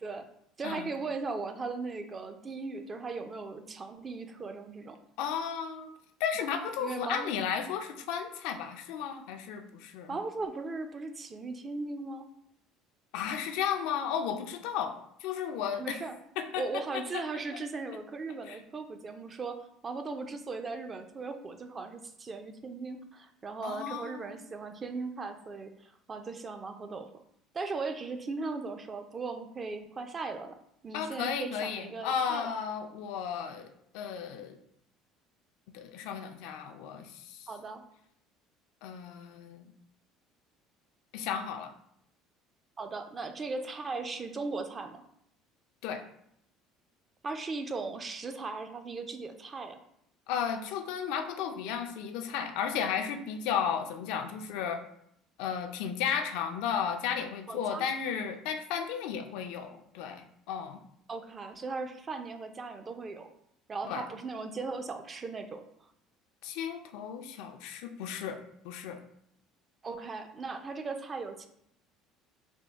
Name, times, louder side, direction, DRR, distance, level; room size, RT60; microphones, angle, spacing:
voice 1, 0.6-5.0 6.8-7.3 10.1-12.3 15.8-16.2 16.6-19.6 19.8-27.1 27.5-30.6 30.8-32.5 37.5-37.8 42.8-45.0 47.2-49.8 57.5-57.9 61.1-63.3 63.7-65.6 69.8-71.5, right 3 dB, 30° right, 7 dB, 0.4 m, -38 dB
voice 2, 5.2-5.9 6.2-10.2 13.1-16.0 16.4-17.2 18.5-18.6 23.6-24.4 30.9-34.6 35.7-37.5 38.8-39.7 41.1-41.7 45.8-46.0 50.3-54.8 55.4-60.8 63.9-64.0 66.4-68.4 68.6-69.0, left 7 dB, 80° left, 6 dB, 0.4 m, -34 dB
3.4 x 2.0 x 3.9 m, 0.73 s
cardioid pair, 120°, 0 cm